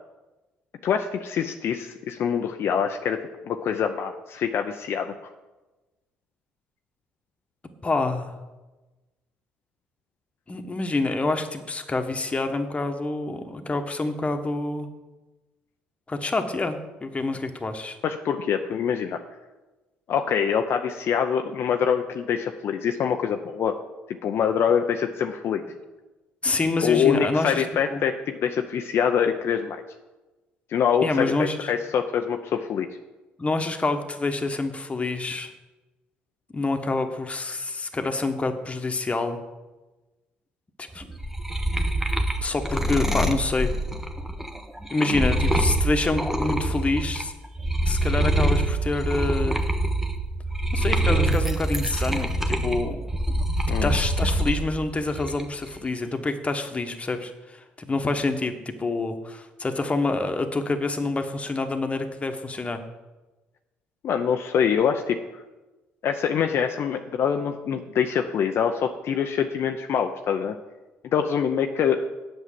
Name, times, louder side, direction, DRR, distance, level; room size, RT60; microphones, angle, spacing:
voice 1, 0.8-5.1 18.0-19.2 20.1-23.7 24.2-25.6 26.8-29.8 30.7-32.9 53.7-53.9 64.0-65.4 66.0-70.6 71.1-72.1, left 7 dB, 60° left, 5 dB, 0.6 m, -25 dB
voice 2, 7.8-8.3 10.5-14.9 16.1-18.0 26.4-27.6 27.9-28.0 31.0-31.7 33.4-35.5 36.5-39.4 40.9-41.0 42.4-43.7 44.9-47.3 47.8-49.6 50.7-53.1 53.7-62.8, left 3 dB, 25° left, 6 dB, 1.3 m, -27 dB
sound 1, 41.0-47.2 47.6-54.6 55.0-55.6, right 1 dB, 5° right, 1.1 m, -25 dB
8.2 x 5.7 x 7.5 m, 1.1 s
hypercardioid pair, 60°, 5 cm